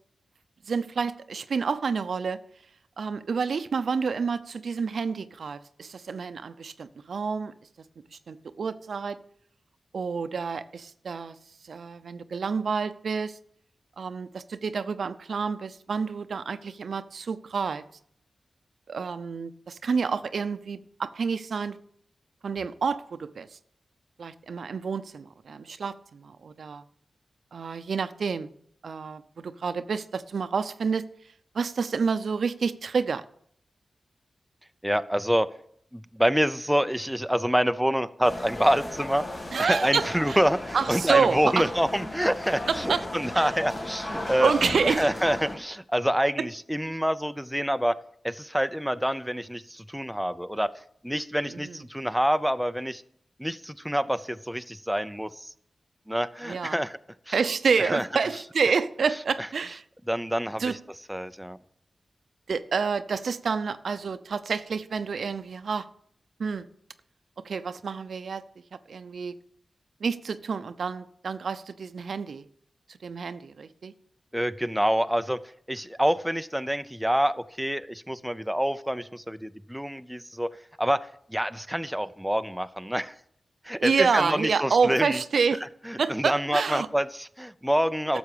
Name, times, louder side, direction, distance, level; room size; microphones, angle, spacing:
voice 1, 0.7-2.4 3.0-7.5 8.1-9.2 9.9-11.4 11.7-13.4 14.0-17.8 18.9-21.8 22.4-23.5 24.2-26.8 27.5-28.5 28.8-31.1 31.5-33.2 39.5-40.5 40.7-41.7 42.7-43.0 43.3-43.6 44.4-45.1 46.4-46.5 51.4-51.8 56.4-56.8 57.3-59.8 60.6-60.8 62.5-65.9 66.4-66.7 67.4-68.4 68.9-69.3 70.0-72.5 72.9-73.9 83.8-85.6 86.0-86.9 88.1-88.2, right 5 dB, 75° right, 0.6 m, -28 dB
voice 2, 34.8-35.5 35.9-39.2 39.6-44.5 44.8-48.0 48.2-50.7 51.0-53.0 53.4-55.5 56.1-57.0 57.3-57.4 57.8-58.1 60.1-60.8 61.1-61.6 74.3-75.4 75.7-80.5 80.8-83.1 83.6-85.2 85.9-88.2, equal, 5° right, 0.5 m, -27 dB
sound 1, 38.2-45.6, left 1 dB, 35° left, 2.3 m, -35 dB
12.0 x 7.1 x 6.7 m
wide cardioid pair, 90°, 0 cm